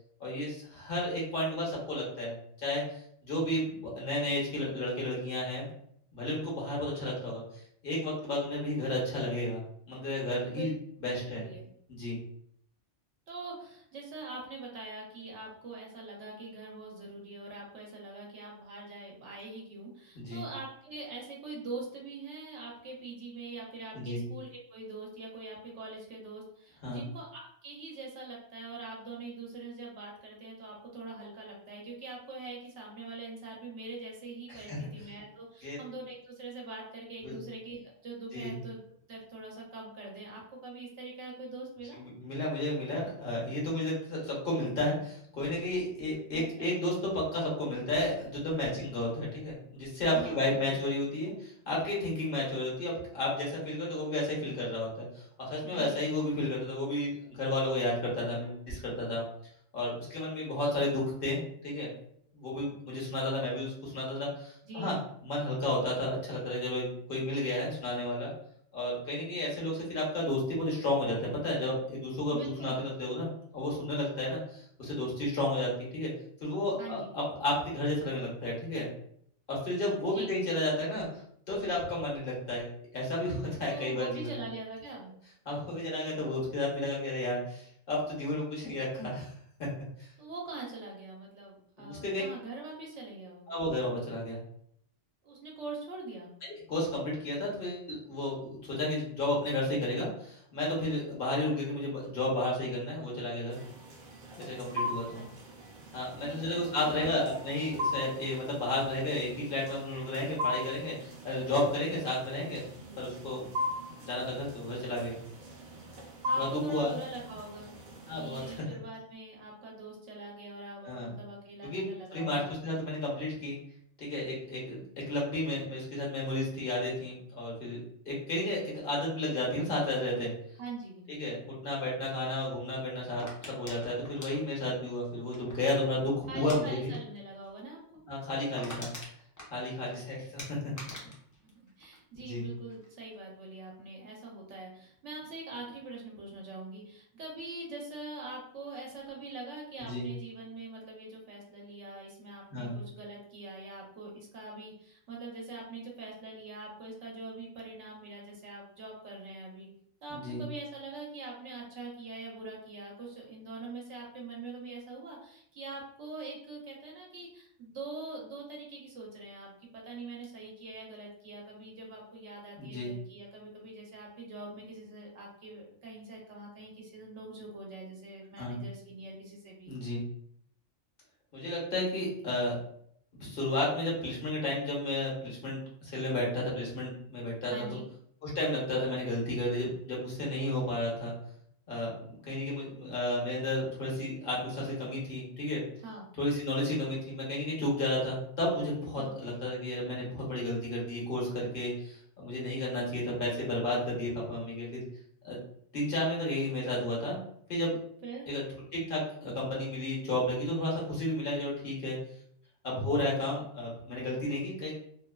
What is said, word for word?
और ये स हर एक पॉइंट के बाद सबको लगता है, चाहे जो भी ब नए-नए ऐज के ल लड़के-लड़कियाँ हैं, भले उनको बाहर बहुत अच्छा लगता होगा, एक वक़्त बाद उन्हें भी घर अच्छा लगेगा, मन करेगा घर ही बेस्ट है। बिल्कुल। जी। तो जैसा आपने बताया कि आपको ऐसा लगा कि घर बहुत ज़रूरी है और आपको ऐसा लगा कि आप बाहर जाए आए ही क्यों? तो जी, आपके ऐसे कोई दोस्त भी हैं आपके पीजी में या फिर आपके जी। स्कूल के कोई दोस्त या कोई आपके कॉलेज के दोस्त, हाँ, जिनको आपके ही जैसा लगता है और आप दोनों एक-दूसरे से जब बात करते हैं तो आपको थोड़ा हल्का लगता है क्योंकि आपको है कि सामने वाला इंसान भी मेरे जैसे ही परिस्थिति में है, तो ये हम दोनों एक-दूसरे से बात करके बिल एक-दूसरे की जो दुःख है, जी, तो दुःख-दर्द थोड़ा-सा कम कर दें। आपको कभी इस तरीके का कोई दोस्त मिला? जी, मि मिला मुझे मिला अ, ये तो मुझे लगता है सबको मिलता है, कोई ना कोई ए एक अच्छा। एक दोस्त तो पक्का सबको मिलता है, जो एकदम मैचिंग का होता है, ठीक है? जिससे आपकी हाँ। वाइब मैच हो रही होती है, आपकी थिंकिंग मैच हो रही होती है, आप आप जैसा फ़ील करते हो, वो भी वैसा ही फ़ील कर रहा होता है और सच में वैसा ही वो भी फ़ील करता था, वो भी घरवालों को याद करता था, मिस करता था और उसके मन में बहुत सारे दुःख थे, ठीक है? वो भी मुझे सुनाता था, मैं भी उसको सुनाता था। तो हाँ, जी। मन हल्का होता था, अच्छा लगता था कि चलो कोई मिल गया है सुनाने वाला और कहीं न कहीं ऐसे लोग से फिर आपका दोस्ती बहुत स्ट्रॉन्ग हो जाता है, पता है? जब आप एक-दूसरे को आप दुःख बिल्कुल। सुनाते लगते हो ना और वो सुनने लगता है ना, उससे दोस्ती स्ट्रॉन्ग हो जाती है, ठीक है? फिर वो हाँ अ, जी। अब आपके घर जैसा लगने लगता है, ठीक है? और फिर जब वो भी जी। कहीं चला जाता है ना, तो फिर आपका मन नहीं लगता है। ऐसा भी होता है कई ओह! बार वो भी जीवन में। चला गया था क्या? अब वो भी चला गया तो वो उसके साथ भी लगा कि अरे यार! अब तो जीवन में कुछ नहीं रखा। तो वो कहाँ चला गया मतलब अ, उसके कहीं कहाँ घर वापिस चले गया वो? हाँ, वो घर वापस चला गया। उसने कोर्स छोड़ दिया? नहीं, कोर्स कंप्लीट किया था तो फिर वो सोचा कि जॉब अपने घर से ही करेगा। मैं तो फिर बाहर ही रुक गया कि मुझे ब जॉब बाहर से ही करना है, वो चला गया घर, जैसे कंप्लीट हुआ तो। हाँ, मैंने सोचा कि वो साथ रहेगा, अपने ही शहर ए मतलब बाहर रहेंगे, एक ही फ्लैट में हम लोग रहेंगे, पढ़ाई करेंगे अ, जॉब करेंगे, साथ में रहेंगे, पर उसको जाना था घर तो घर चला गया। थोड़ा आपको दुःख थोड़ा हुआ। बुरा लगा होगा हाँ, बहुत। कि फिर बाद में आपका दोस्त चला गया और आप हाँ, मतलब क्योंकि अकेला-अकेला लगा पूरी होगा मार्च उसके आपको। साथ मैंने कंप्लीट की, ठीक है? एक एक एक लंबी में में उसके साथ मेमोरीज़ थी, यादें थी और फिर एक कहीं न एक आदत भी लग जाती है ना साथ रहते-रहते, हाँ जी। ठीक है? उठना-बैठना, खाना, घूमना-फिरना साथ सब हो जाता है, तो फिर वही मेरे साथ भी हुआ, फिर वो जब गया तो थोड़ा दुःख हुआ मुझे खाली-खाली भी। सा लगने लगा होगा ना आपको? हाँ, खाली-खाली सा, खाली-खाली सा एकदम। जी, जी, बिल्कुल सही बात बोली आपने, ऐसा होता है। मैं आपसे एक आखिरी प्रश्न पूछना चाहूँगी। कभी जैसा आपको ऐसा कभी लगा कि जी, आपने जीवन में मतलब ये जो फ़ैसला लिया, इसमें आपने हाँ, कुछ गलत किया या आपको इसका अभी मतलब जैसे आपने जो फ़ैसला लिया, आपको इसका जो अभी परिणाम मिला, जैसे आप जॉब कर रहे हैं अभी, तो आपको जी। कभी ऐसा लगा कि आपने अच्छा किया या बुरा किया? कुछ इन दोनों में से आपके मन में कभी ऐसा हुआ कि आपको एक कहते हैं ना कि दो दो तरीके की सोच रहे हैं आप कि पता नहीं मैंने सही किया या गलत किया। कभी जब आपको याद आती है जी, घर की या कभी-कभी जैसे आपकी जॉब में किसी से आपके कहीं से कहाँ कहीं किसी से नोक-झोंक हो जाए, जैसे हाँ, मैनेजर, सीनियर किसी से भी। जी। मुझे लगता है कि अ, शुरुआत में जब प्लेसमेंट के टाइम जब मैं प्लेसमेंट सेल में बैठता था, प्लेसमेंट में बैठता हाँ था, तो जी। उस टाइम लगता था मैंने गलती कर दी जब जब मुझसे नहीं हो पा रहा था। अ, कहीं न कहीं मुझ अ, मेरे अंदर थोड़ी-सी आत्मविश्वास की कमी थी, ठीक है? हाँ। थोड़ी-सी नॉलेज की कमी थी, मैं कहीं न कहीं चूक जा रहा था। तब मुझे बहुत लगता था कि यार मैंने बहुत बड़ी गलती कर दी, ये कोर्स करके अ, मुझे नहीं करना चाहिए था, पैसे बर्बाद कर दिए पापा-मम्मी के। फिर अ, तीन चार महीने तक यही मेरे साथ हुआ था। फिर जब फिर? एक थो ठीक-ठाक अ, कंपनी मिली, जॉब लगी तो थोड़ा-सा खुशी भी मिला कि चलो ठीक है, अब हो रहा है काम, अब मैंने गलती नहीं की, कहीं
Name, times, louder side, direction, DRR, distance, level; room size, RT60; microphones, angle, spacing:
voice 1, 0.2-5.7 6.1-7.4 7.8-10.7 11.0-11.4 11.9-12.2 20.1-20.4 23.9-24.2 26.8-27.0 34.5-34.8 35.6-35.8 37.2-37.4 38.3-38.5 41.9-55.1 55.4-59.2 59.7-61.9 62.3-65.0 65.2-68.3 68.7-76.1 76.4-78.9 79.5-81.2 81.5-84.3 85.5-89.3 89.6-89.7 91.8-92.2 93.5-94.4 96.7-103.6 104.4-105.2 105.9-112.6 113.0-113.5 114.0-115.2 116.4-116.9 118.1-118.4 120.8-121.1 121.6-121.9 122.1-123.6 124.0-124.8 125.1-127.8 128.1-130.3 131.1-136.9 138.1-138.9 139.5-140.7 142.1-142.4 149.8-150.1 152.5-152.7 160.1-160.4 172.6-172.9 178.4-178.6 179.7-180.0 181.3-182.6 183.2-187.8 188.2-191.1 191.7-195.6 196.1-204.9 205.2-205.4 205.7-207.2 207.5-207.8 208.3-208.4 208.7-212.0 212.6-214.8, left 1 dB, 50° left, -5 dB, 1.1 m, -32 dB
voice 2, 11.0-11.7 13.3-38.8 39.1-42.0 46.3-46.8 50.1-50.8 55.6-56.0 64.6-64.9 72.3-72.8 76.8-77.1 80.1-80.3 83.6-85.1 90.2-93.5 95.2-96.3 105.1-105.2 106.2-107.3 116.3-117.7 118.2-122.8 130.6-131.0 136.3-138.0 141.4-159.7 160.0-179.7 187.5-187.9 195.8-196.1 199.0-199.2 208.0-208.3, right 3 dB, 80° right, -2 dB, 1.1 m, -43 dB
sound 1, 103.5-118.6, left 1 dB, 55° right, 0.6 m, -39 dB
sound 2, 133.2-135.8 136.4-136.6 136.9-137.2 137.4-137.5 137.9-138.0 138.3-140.0 140.4-142.4 142.7-143.2, left 1 dB, 25° left, 0.4 m, -44 dB
2.8 x 2.3 x 2.2 m, 0.67 s
omnidirectional pair, 1.2 m